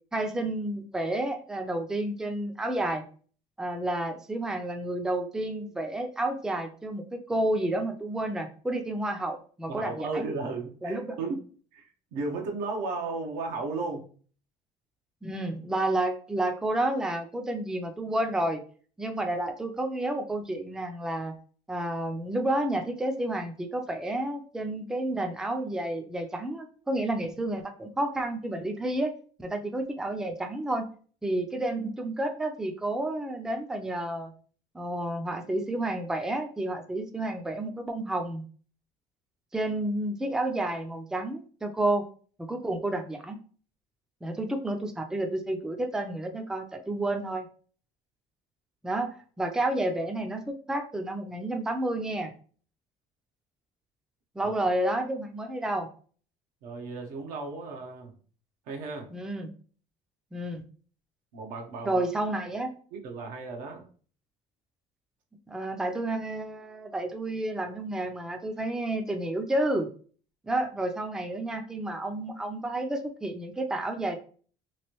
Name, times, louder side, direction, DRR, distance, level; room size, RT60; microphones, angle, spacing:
voice 1, 0.1-3.0 3.6-10.2 10.8-11.2 15.2-18.6 19.0-21.3 21.7-29.1 29.4-30.9 31.2-34.3 34.7-38.4 39.5-42.0 42.4-43.4 44.2-47.5 48.8-52.3 54.4-55.9 59.1-59.5 60.3-60.6 61.8-62.7 65.5-69.9 70.4-74.2, right 1 dB, 5° right, 5 dB, 0.4 m, -30 dB
voice 2, 9.7-11.4 11.7-14.0 54.4-54.5 56.6-58.1 58.7-59.1 61.3-62.0 62.9-63.8, right 3 dB, 90° right, 1 dB, 0.9 m, -34 dB
3.0 x 2.5 x 3.0 m, 0.42 s
cardioid pair, 125°, 14 cm